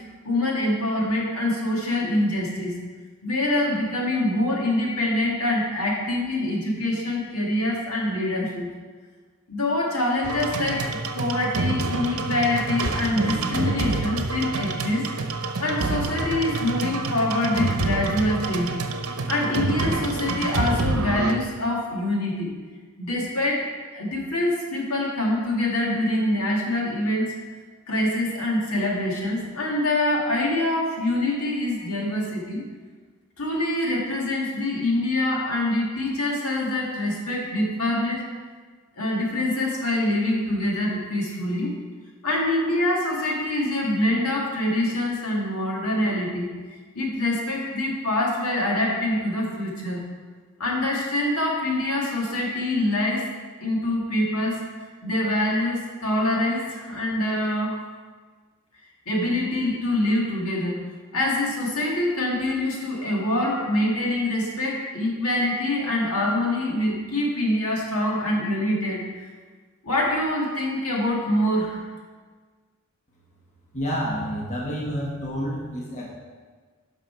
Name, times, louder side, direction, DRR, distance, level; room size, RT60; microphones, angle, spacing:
voice 1, 0.2-2.8 3.2-8.7 9.5-15.1 15.6-18.8 19.3-22.5 23.0-27.4 27.9-32.6 33.4-38.2 39.0-41.7 42.2-46.5 46.9-50.0 50.6-53.3 53.6-54.6 55.0-57.8 59.1-60.8 61.1-69.3 69.8-71.8, left 1 dB, 75° left, -2 dB, 2.1 m, -25 dB
Action Percussion, 10.2-21.3, right 3 dB, 70° right, 0.9 m, -27 dB
voice 2, 73.7-76.1, equal, 30° left, -3 dB, 1.3 m, -29 dB
11.5 x 6.0 x 4.6 m, 1.5 s
head